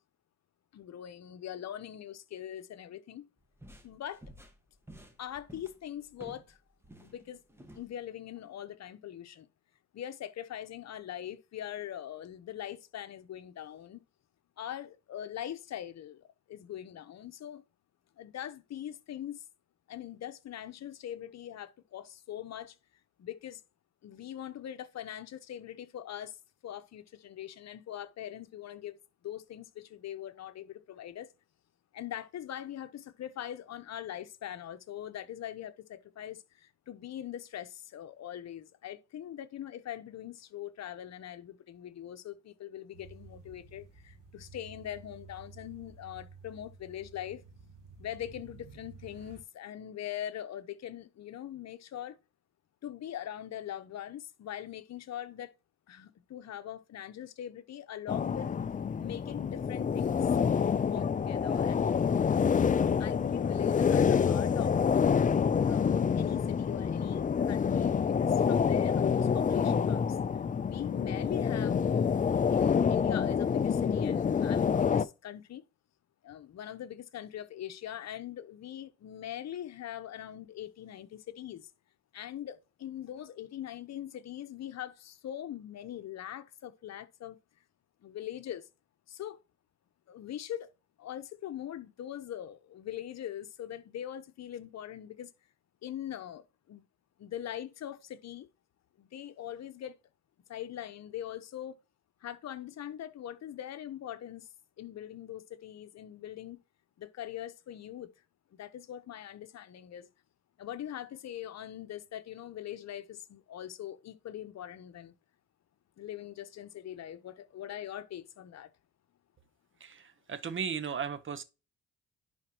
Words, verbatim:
growing, we are learning new skills and everything. But are these things worth, because we are living in all the time pollution, we are sacrificing our life, we are uh, the lifespan is going down, our uh, lifestyle is going down. So uh, does these things, I mean, does financial stability have to cost so much, because we want to build a financial stability for us, for our future generation, and for our parents we want to give those things which they were not able to provide us. And that is why we have to sacrifice on our lifespan also, that is why we have to sacrifice to be in the stress uh, always. I think that, you know, if I'll be doing slow travel and I'll be putting videos, so people will be getting motivated to stay in their hometowns and uh, to promote village life, where they can do different things, and where uh, they can, you know, make sure to be around their loved ones, while making sure that to have a financial stability along with making different things work together. And I believe villages are the heart of uh, any city or any country, because from there the most population comes. We barely have, in India is a biggest city, and I mean biggest country, um, one of the biggest country of Asia, and we merely have around eighty ninety cities. And in those eighty nineteen cities we have so many lakhs of lakhs of villages. So we should also promote those uh, villages so that they also feel important, because in uh, the lights of city they always get sidelined. They also have to understand that what is their importance in building those cities, in building the careers for youth. That is what my understanding is. What do you have to say on this, that, you know, village life is also equally important than living just in city life? What what are your takes on that? Uh, to me, you know, I'm a person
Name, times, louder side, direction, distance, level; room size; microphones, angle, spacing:
voice 1, 0.7-3.3 3.8-4.2 5.2-6.6 7.0-7.4 7.7-9.5 9.9-14.0 14.6-17.6 18.2-19.5 19.9-22.8 23.2-23.6 24.0-26.4 26.6-29.0 29.2-31.3 31.9-47.4 48.0-52.2 52.8-55.5 55.9-58.6 59.0-61.9 63.0-64.8 65.7-70.2 70.6-72.2 72.5-75.6 76.2-81.7 82.1-87.4 88.0-88.7 89.1-89.4 90.1-90.7 91.0-95.3 95.8-96.8 97.2-98.5 99.0-100.0 100.5-101.8 102.2-104.5 104.8-106.6 107.0-108.1 108.5-110.1 110.6-115.1 116.0-118.7, left 11 dB, 60° left, 1.0 m, -42 dB
sound 1, 3.4-6.5 6.8-7.9, equal, 10° right, 1.6 m, -52 dB
sound 2, 42.9-49.4, right 4 dB, 90° right, 2.2 m, -52 dB
sound 3, 58.1-75.0, left 7 dB, 25° left, 0.4 m, -27 dB
voice 2, 119.8-121.4, right 6 dB, 40° right, 1.0 m, -36 dB
10.5 x 4.3 x 3.0 m
cardioid pair, 90°, 30 cm